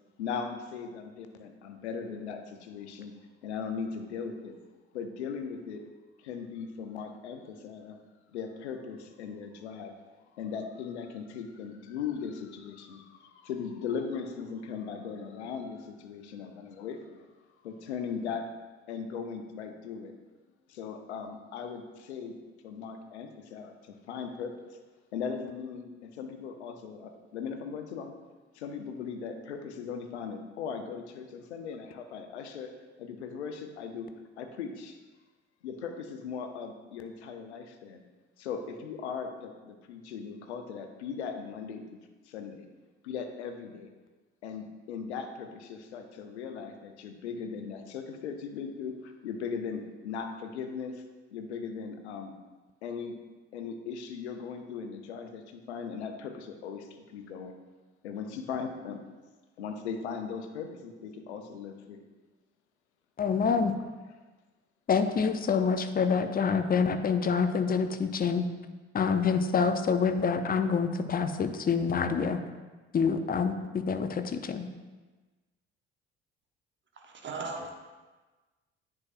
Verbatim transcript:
Now I'm saved, I'm different, I'm better than that situation, and I don't need to deal with it. But dealing with it can be, for Mark and for Sarah, their purpose and their drive, and that thing that can take them through their situation. So the deliverance doesn't come by going around the situation or running away from it, but turning back and going right through it. So um, I would say for Mark and for Sarah to find purpose. And that doesn't mean, and some people also, uh, let me know if I'm going too long, some people believe that purpose is only found in, oh, I go to church on Sunday and I help, I usher, I do praise and worship, I do, I preach. Your purpose is more of your entire lifespan. So if you are the, the preacher, you're called to that, be that Monday to Sunday, be that every day. And in that purpose, you'll start to realize that you're bigger than that circumstance you've been through, you're bigger than not forgiveness, you're bigger than um, any any issue you're going through and the drives that you find, and that purpose will always keep you going. And once you find them, once they find those purposes, they can also live free. Amen. Thank you so much for that, Jonathan. I think Jonathan did a teaching um, himself. So with that, I'm going to pass it to Nadia to um, begin with her teaching.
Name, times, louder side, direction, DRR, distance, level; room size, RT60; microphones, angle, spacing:
voice 1, 0.2-3.1 3.4-4.6 4.9-5.8 6.2-8.0 8.3-10.0 10.3-17.3 17.6-18.4 18.9-20.1 20.7-22.3 22.6-24.8 25.1-28.1 28.5-32.7 33.0-34.1 34.4-35.0 35.6-38.0 38.4-42.0 42.3-42.7 43.0-43.9 44.4-51.0 51.3-52.3 52.8-53.1 53.5-57.5 58.0-59.0 59.6-62.0 63.5-63.7, left 6 dB, 80° left, 6 dB, 0.7 m, -38 dB
voice 2, 63.2-63.7 64.9-68.5 68.9-72.4 72.9-74.7, left 5 dB, 25° left, 9 dB, 0.6 m, -27 dB
voice 3, 77.0-77.7, right 3 dB, 35° right, 2 dB, 1.2 m, -37 dB
9.5 x 5.8 x 2.5 m, 1.3 s
figure-of-eight pair, 50°, 33 cm